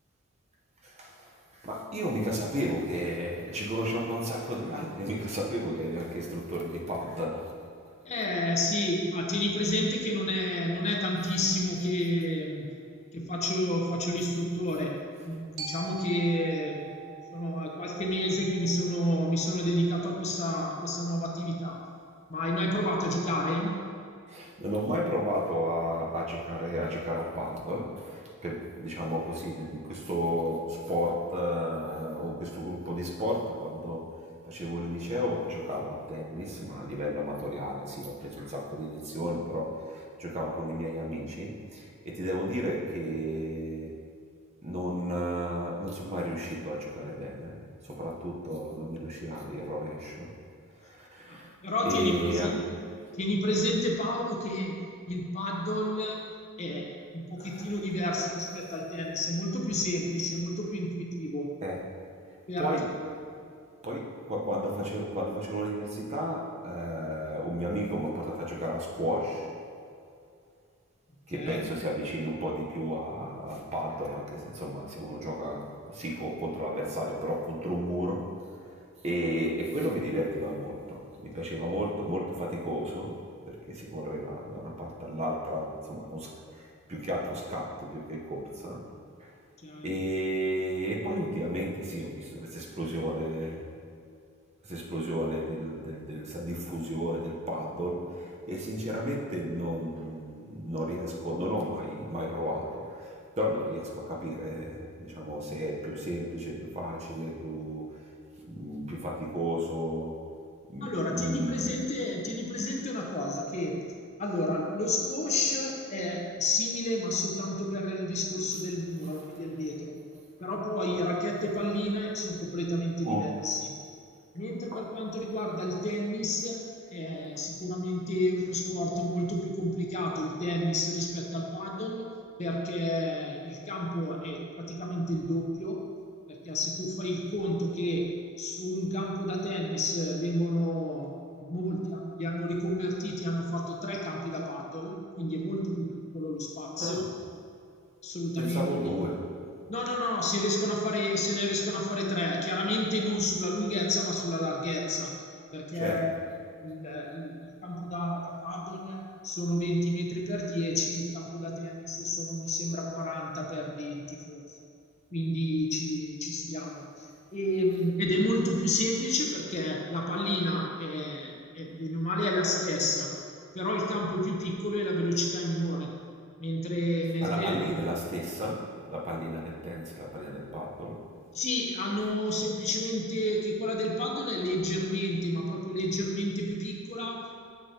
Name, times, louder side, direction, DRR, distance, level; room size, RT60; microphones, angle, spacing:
voice 1, 0.8-7.6 24.3-44.0 44.6-50.3 50.8-51.5 51.8-52.7 57.4-57.8 58.0-58.2 61.6-62.0 62.6-63.0 63.4-63.5 63.8-69.5 71.3-88.9 89.2-89.4 89.8-93.7 94.6-108.1 108.5-110.2 110.7-111.7 123.0-123.5 124.7-125.0 146.8-147.1 148.4-149.4 155.7-156.1 177.2-181.1, equal, 30° right, -1 dB, 0.7 m, -33 dB
voice 2, 8.0-12.8 13.1-15.0 15.2-21.8 22.3-23.7 51.3-52.6 53.1-54.8 55.1-56.2 56.6-61.5 62.5-62.7 71.3-71.7 89.6-89.9 110.8-113.9 114.2-120.0 120.4-123.7 124.3-132.1 132.4-135.8 136.3-138.1 138.4-141.1 141.4-147.0 148.0-148.9 149.7-155.1 155.5-156.0 156.6-164.6 165.1-173.1 173.5-175.9 176.4-177.7 181.3-187.3, left 1 dB, 35° left, 0 dB, 0.7 m, -30 dB
Glockenspiel, 15.6-19.7, right 7 dB, 90° right, 0.8 m, -44 dB
7.3 x 6.5 x 2.8 m, 2.4 s
head